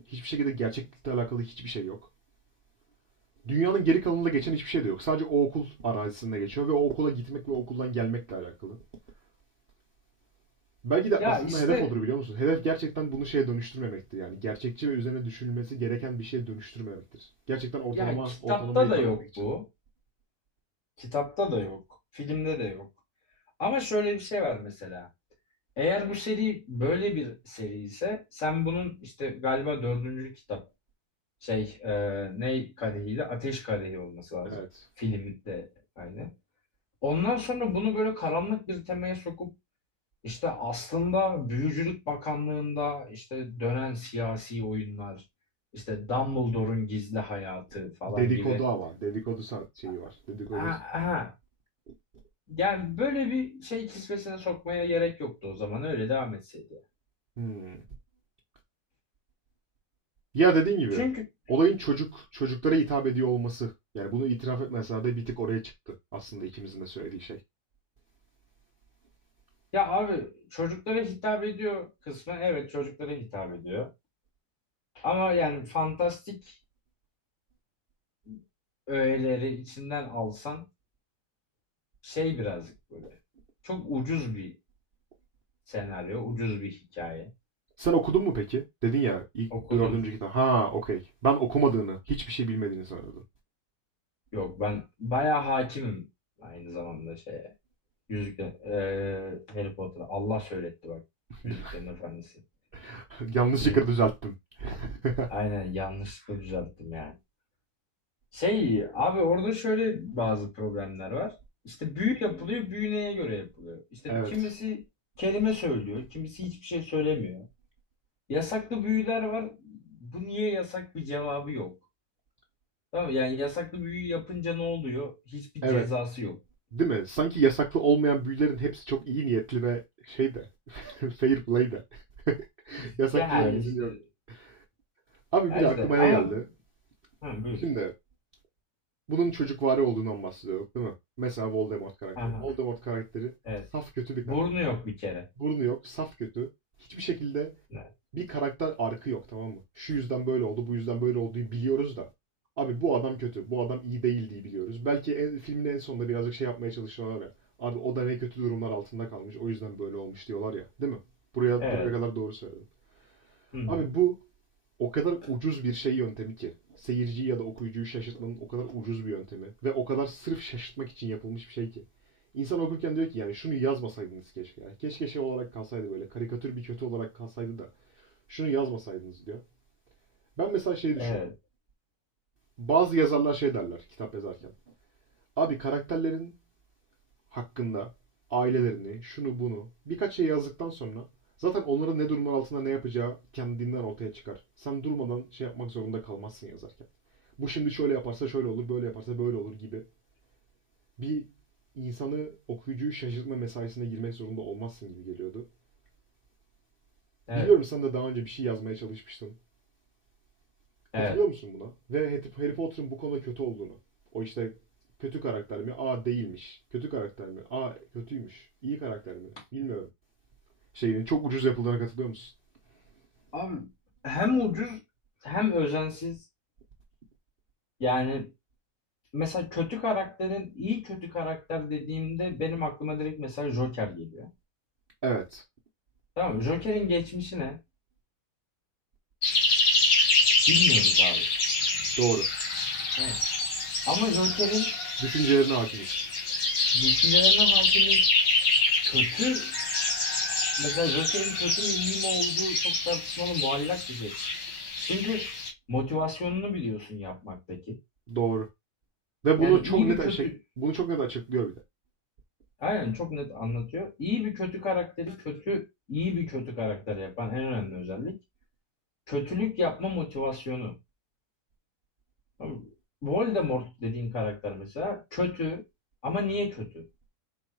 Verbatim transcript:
Hiçbir şekilde gerçeklikle alakalı hiçbir şey yok. Dünyanın geri kalanında geçen hiçbir şey de yok. Sadece o okul arazisinde geçiyor ve o okula gitmek ve okuldan gelmekle alakalı. Belki de ya aslında işte... hedef odur biliyor musun? Hedef gerçekten bunu şeye dönüştürmemektir yani. Gerçekçi ve üzerine düşünülmesi gereken bir şeye dönüştürmemektir. Gerçekten ortalama... Yani kitapta da yok için. Bu. Kitapta da yok. Filmde de yok. Ama şöyle bir şey var mesela. Eğer bu seri böyle bir seri ise sen bunun işte galiba dördüncü kitap şey e, ne kadehiyle Ateş Kadehi olması lazım. Evet. Filmde aynı. Ondan sonra bunu böyle karanlık bir temaya sokup işte aslında Büyücülük Bakanlığı'nda işte dönen siyasi oyunlar, işte Dumbledore'un gizli hayatı falan dedikodu gibi. Ama dedikodu şeyi var. Dedikodu. Aha. Yani böyle bir şey kisvesine sokmaya gerek yoktu o zaman. Öyle devam etseydi. Hmm. Ya dediğin gibi çünkü olayın çocuk çocuklara hitap ediyor olması. Yani bunu itiraf etmese de bir tık oraya çıktı. Aslında ikimizin de söylediği şey. Ya abi çocuklara hitap ediyor kısmı evet çocuklara hitap ediyor. Ama yani fantastik öğeleri içinden alsan şey birazcık böyle çok ucuz bir senaryo, ucuz bir hikaye. Sen okudun mu peki? Dedin ya ilk Okudum. dördüncü kitap. Ha okey. Ben okumadığını, hiçbir şey bilmediğini sanıyordum. Yok ben bayağı hakimim aynı zamanda şeye. Yüzükler, ee, Harry Potter. Allah söyletti bak. Yüzüklerin Efendisi. Yanlışlıkla düzelttim. Aynen yanlışlıkla düzelttim yani. Şey abi orada şöyle bazı problemler var. İşte büyü yapılıyor, büyü neye göre yapılıyor? İşte evet. Kimisi kelime söylüyor, kimisi hiçbir şey söylemiyor. Yasaklı büyüler var. Bu niye yasak bir cevabı yok. Tamam yani yasaklı büyü yapınca ne oluyor? Hiçbir evet. Cezası yok. Değil mi? Sanki yasaklı olmayan büyülerin hepsi çok iyi niyetli ve şey de fair play de. Yasaklı yani işte. Abi bir işte, aklıma ne geldi? Ha, şimdi bunun çocukvari olduğundan bahsediyor değil mi? Mesela Voldemort karakteri. Aha. Voldemort karakteri evet. Saf kötü bir karakter. Burnu yok bir kere. Burnu yok, saf kötü. Hiçbir şekilde evet. Bir karakter arkı yok tamam mı? Şu yüzden böyle oldu, bu yüzden böyle olduğu biliyoruz da. Abi bu adam kötü, bu adam iyi değil diye biliyoruz. Belki en, filmin en sonunda birazcık şey yapmaya çalışıyorlar ya. Abi o da ne kötü durumlar altında kalmış, o yüzden böyle olmuş diyorlar ya. Değil mi? Buraya evet. Buraya kadar doğru söyledim. Hı-hı. Abi bu o kadar ucuz bir şey yöntemi ki. Seyirciyi ya da okuyucuyu şaşırtmanın o kadar ucuz bir yöntemi. Ve o kadar sırf şaşırtmak için yapılmış bir şey ki. İnsan okurken diyor ki yani şunu yazmasaydınız keşke. Yani keşke şey olarak kalsaydı böyle. Karikatür bir kötü olarak kalsaydı da. Şunu yazmasaydınız diyor. Ben mesela şey düşünüyorum. Evet. Bazı yazarlar şey derler kitap yazarken. Abi karakterlerin hakkında ailelerini, şunu bunu birkaç şey yazdıktan sonra zaten onların ne durumlar altında ne yapacağı kendinden ortaya çıkar. Sen durmadan şey yapmak zorunda kalmazsın yazarken. Bu şimdi şöyle yaparsa şöyle olur, böyle yaparsa böyle olur gibi. Bir insanı, okuyucuyu şaşırtma mesaisine girmek zorunda olmazsın gibi geliyordu. Evet. Biliyorum sen de daha önce bir şey yazmaya çalışmıştın. Hatırlıyor evet. musun buna? Ve Harry Potter'ın bu konuda kötü olduğunu. O işte kötü karakter mi? Aa değilmiş. Kötü karakter mi? Aa kötüymüş. İyi karakter mi? Bilmiyorum. Şeyinin çok ucuz yapıldığına katılıyor musun? Abi hem ucuz hem özensiz. Yani mesela kötü karakterin iyi kötü karakter dediğimde benim aklıma direkt mesela Joker geliyor. Evet. Tamam mı? Joker'in geçmişi ne? Bilmiyoruz abi. Doğru. Evet. Ama Joker'in düşüncelerine hakimiz. Düşüncelerine hakimiz. Kötü mesela Joker'in kötü mü iyi mi olduğu çok tartışmalı, muallak bir şey. Çünkü motivasyonunu biliyorsun yapmaktaki. Doğru. Ve bunu yani çok net kötü... şey, bunu çok net açıklıyor bir de. Aynen çok net anlatıyor. İyi bir kötü karakteri kötü, iyi bir kötü karakter yapan en önemli özellik kötülük yapma motivasyonu. Voldemort dediğin karakter mesela kötü ama niye kötü?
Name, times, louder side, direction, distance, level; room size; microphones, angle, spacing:
voice 1, 0.0-2.0 3.4-8.8 10.8-19.0 34.4-34.8 48.2-50.7 57.4-57.8 60.3-61.0 61.5-67.4 87.8-93.2 101.3-101.8 102.7-104.3 104.6-105.3 114.1-114.5 125.6-125.9 126.7-133.9 134.3-134.6 135.3-136.4 137.6-137.9 139.1-143.3 143.7-144.4 145.4-146.5 146.9-147.5 148.1-152.1 152.6-157.3 157.6-161.0 161.3-162.6 163.7-164.2 164.8-171.8 172.3-177.7 178.3-179.4 180.4-181.3 182.6-184.5 185.4-186.3 187.3-187.9 188.3-191.1 191.4-196.7 197.4-199.8 201.0-201.3 201.8-205.4 207.3-209.3 211.0-213.7 214.1-214.6 215.0-219.9 220.7-222.3 235.0-235.4 242.0-242.3 245.0-246.0 258.1-258.5 259.2-260.3 260.6-261.6, right 5 dB, 45° right, 0.7 m, -29 dB
voice 2, 11.2-11.9 17.9-19.7 21.0-21.8 22.1-22.9 23.6-25.1 25.8-30.7 31.4-34.6 35.0-35.7 36.0-36.3 37.0-39.5 40.2-45.2 45.7-48.6 50.5-51.3 52.5-56.8 61.0-61.3 69.7-73.9 75.0-76.4 78.3-78.4 78.9-80.6 82.0-83.1 83.6-84.5 85.7-87.3 89.5-90.0 94.3-96.0 96.4-97.5 98.1-101.0 101.4-102.3 103.6-103.8 105.3-107.2 108.3-111.4 111.6-114.8 115.2-117.5 118.3-121.8 122.9-126.4 132.8-134.0 135.5-136.3 137.2-137.6 142.2-142.5 143.5-143.7 144.2-145.3 161.6-161.9 163.5-163.9 181.0-181.3 207.3-207.5 210.9-211.2 223.3-223.7 224.0-224.8 225.2-226.2 227.8-228.3 229.1-234.3 236.2-237.6 240.5-241.3 243.0-243.2 243.9-244.8 246.7-248.1 248.9-249.5 250.6-254.1 254.8-255.3 255.7-257.8 259.4-260.3 262.6-268.2 269.1-270.8 272.4-272.7 273.0-275.6 276.0-276.8, left 3 dB, 50° left, 2.2 m, -30 dB
sound 1, 239.2-255.5, left 3 dB, 90° left, 2.1 m, -25 dB
4.6 x 2.4 x 4.5 m
omnidirectional pair, 1.8 m